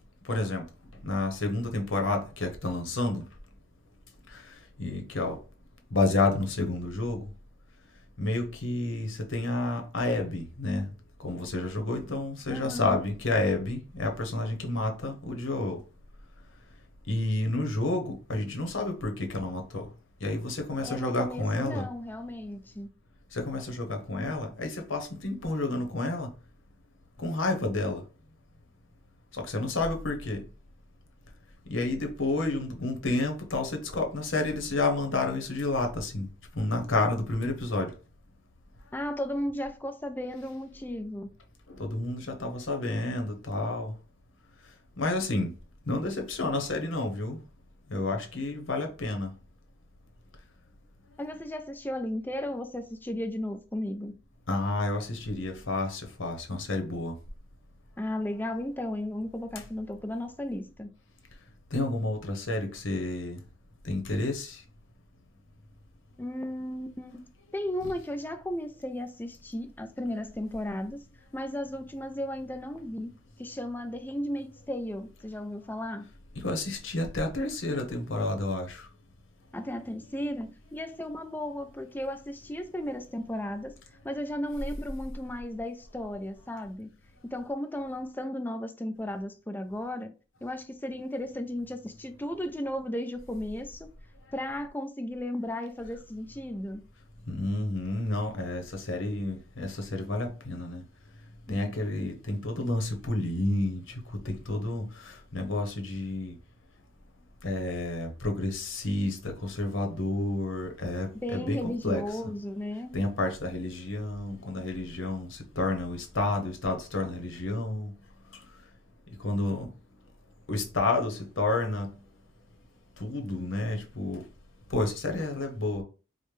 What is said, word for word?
Por exemplo, na segunda temporada, que é a que estão lançando, e que é baseado no segundo jogo, meio que você tem a, a Abby, né? Como você já jogou, então você já sabe que a Abby é a personagem que mata o Joel. E no jogo, a gente não sabe o porquê que ela matou. E aí você começa é, a jogar com ela... Não, realmente. Você começa a jogar com ela, aí você passa um tempão jogando com ela, com raiva dela. Só que você não sabe o porquê. E aí depois de um, um tempo tal, você descobre. Na série eles já mandaram isso de lata, assim, tipo, na cara do primeiro episódio. Ah, todo mundo já ficou sabendo o motivo. Todo mundo já tava sabendo e tal. Mas assim, não decepciona a série não, viu? Eu acho que vale a pena. Mas você já assistiu ela inteira ou você assistiria de novo comigo? Ah, eu assistiria fácil, fácil. É uma série boa. Ah, legal. Então, hein? Vamos colocar aqui no topo da nossa lista. Tem alguma outra série que você tem interesse? Hum, tem uma que eu já comecei a assistir as primeiras temporadas, mas as últimas eu ainda não vi, que chama The Handmaid's Tale. Você já ouviu falar? Eu assisti até a terceira temporada, eu acho. Até a terceira? Ia ser uma boa, porque eu assisti as primeiras temporadas, mas eu já não lembro muito mais da história, sabe? Então, como estão lançando novas temporadas por agora, eu acho que seria interessante a gente assistir tudo de novo desde o começo, pra conseguir lembrar e fazer sentido. Uhum, não, essa série, essa série vale a pena, né? Tem aquele, tem todo o lance político, tem todo o negócio de é, progressista, conservador, é bem, é bem complexo. Né? Tem a parte da religião, quando a religião se torna o Estado, o Estado se torna a religião. E quando o Estado se torna tudo, né? Tipo, pô, essa série ela é boa.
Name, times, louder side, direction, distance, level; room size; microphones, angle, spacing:
voice 1, 0.2-0.6 1.0-3.2 4.3-4.4 4.8-5.4 5.9-7.3 8.2-10.9 11.2-15.8 17.1-19.9 20.2-21.9 23.3-26.3 27.2-28.0 29.3-30.4 31.7-36.3 36.5-37.9 41.7-43.9 45.0-45.5 45.9-47.4 47.9-49.3 54.5-57.1 61.7-63.4 63.8-64.6 76.4-78.9 97.3-100.8 101.5-104.0 104.2-106.3 107.4-112.0 112.9-117.9 119.2-119.7 120.5-121.9 123.0-124.2 124.7-125.8, left 2 dB, 75° left, 0.9 m, -30 dB
voice 2, 12.5-13.0 20.8-22.9 38.9-41.3 51.2-54.2 58.0-60.9 66.2-71.1 71.3-73.1 73.4-76.1 79.5-83.8 84.0-86.9 87.2-90.1 90.4-93.9 94.3-96.8 101.5-101.7 111.1-113.0, left 1 dB, 10° left, 0.4 m, -35 dB
4.9 x 2.1 x 3.2 m
head